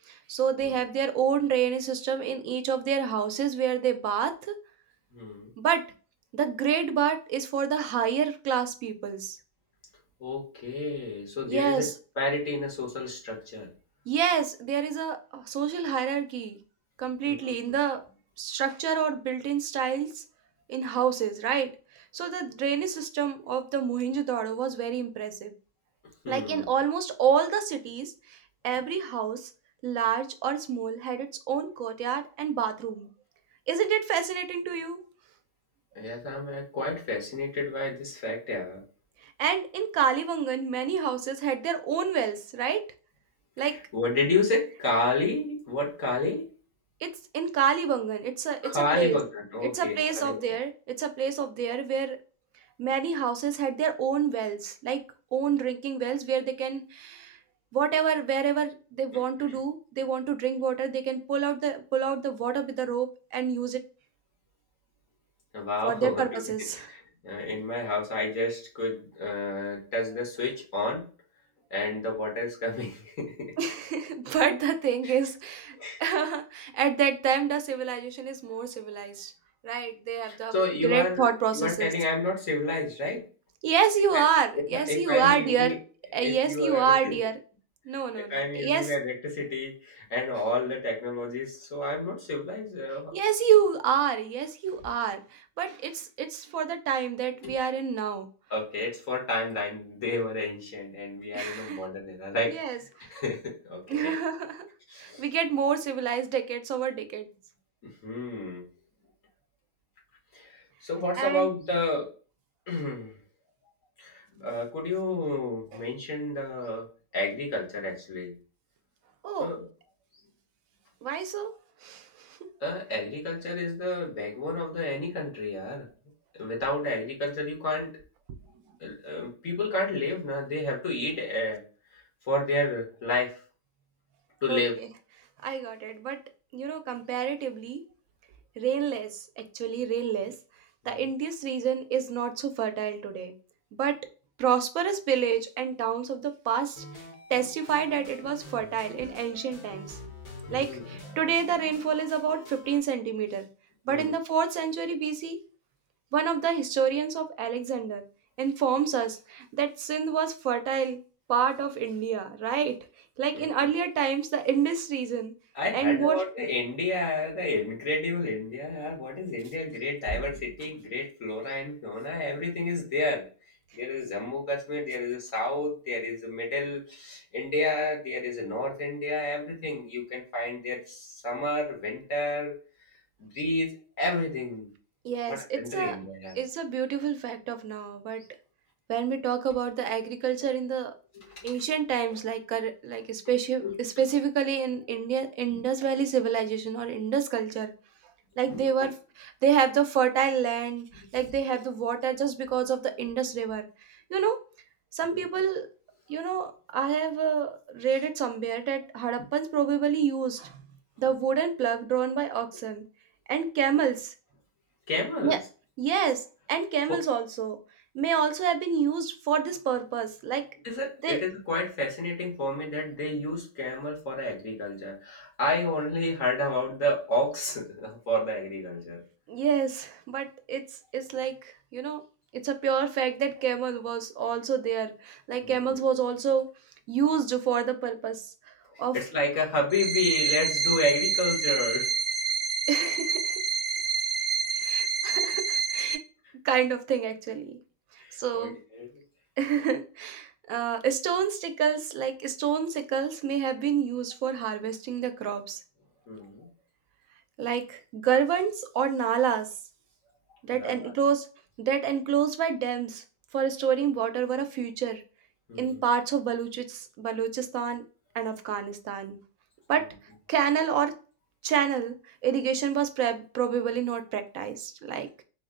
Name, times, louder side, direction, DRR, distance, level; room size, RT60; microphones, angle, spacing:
voice 1, 0.1-4.6 5.6-5.8 6.3-9.4 11.5-11.9 14.1-16.6 17.0-18.0 18.4-20.2 20.7-25.5 26.3-28.4 28.6-29.5 29.8-33.1 33.7-35.0 39.4-42.8 43.6-43.7 47.0-48.6 48.9-49.2 49.6-52.2 52.8-55.0 55.3-57.4 57.7-63.8 65.8-66.9 73.6-79.3 79.6-80.5 80.8-81.9 83.6-85.8 86.1-87.3 87.9-88.9 93.1-98.3 101.3-101.8 102.5-102.8 103.9-104.7 105.0-107.3 111.2-111.5 119.2-119.5 121.0-121.5 121.8-122.4 134.5-134.9 135.4-136.2 136.5-137.8 138.6-140.3 140.9-143.3 143.7-144.0 144.4-146.8 147.3-150.0 150.5-153.5 153.9-155.4 156.1-158.0 158.4-161.0 161.3-162.8 163.2-165.3 165.7-166.2 185.0-186.0 186.4-188.2 188.9-190.9 191.4-197.7 198.4-204.4 204.9-205.7 206.1-210.6 211.0-212.8 213.3-214.1 215.2-215.4 215.8-216.2 216.5-217.6 217.9-220.4 221.0-221.2 229.3-230.6 230.9-232.0 232.4-236.5 236.9-238.3 238.8-239.0 242.7-243.4 244.6-246.0 246.4-247.6 248.2-248.5 249.4-255.6 257.4-259.5 260.5-261.3 261.6-263.0 263.3-265.0 265.6-267.8 268.1-269.2 269.7-269.9 270.3-270.9 271.4-271.9 272.2-275.2, right 8 dB, 90° right, 9 dB, 1.0 m, -28 dB
voice 2, 5.1-5.5 10.2-11.9 12.2-13.7 17.2-17.8 26.2-26.7 36.0-38.8 43.7-46.5 48.6-50.4 59.4-59.6 65.5-66.4 66.8-71.1 71.7-73.5 75.0-75.1 75.8-76.0 80.3-83.2 84.1-84.2 84.7-85.8 86.2-87.2 88.3-93.1 97.4-97.5 98.5-102.5 103.1-104.1 104.9-105.2 107.8-108.6 110.3-112.1 112.7-113.2 114.0-116.8 117.1-118.3 119.4-119.7 122.6-125.8 126.4-127.9 128.8-131.6 132.3-133.3 134.4-134.8 140.8-141.0 150.5-150.8 153.9-154.1 163.3-163.5 165.6-173.2 173.7-182.6 183.2-184.7 185.3-186.4 191.1-191.5 193.6-193.8 195.5-195.6 198.5-198.6 214.9-215.4 220.6-229.0 235.4-235.8 238.9-241.9 244.5-244.8 248.0-248.9 256.1-256.5 260.5-260.9 265.5-265.8, left 2 dB, 75° left, -2 dB, 1.9 m, -30 dB
sound 1, 146.7-152.8, left 2 dB, 60° left, 1.4 m, -45 dB
sound 2, 239.7-245.9, right 5 dB, 60° right, 0.8 m, -28 dB
4.0 x 2.1 x 3.6 m, 0.36 s
omnidirectional pair, 1.4 m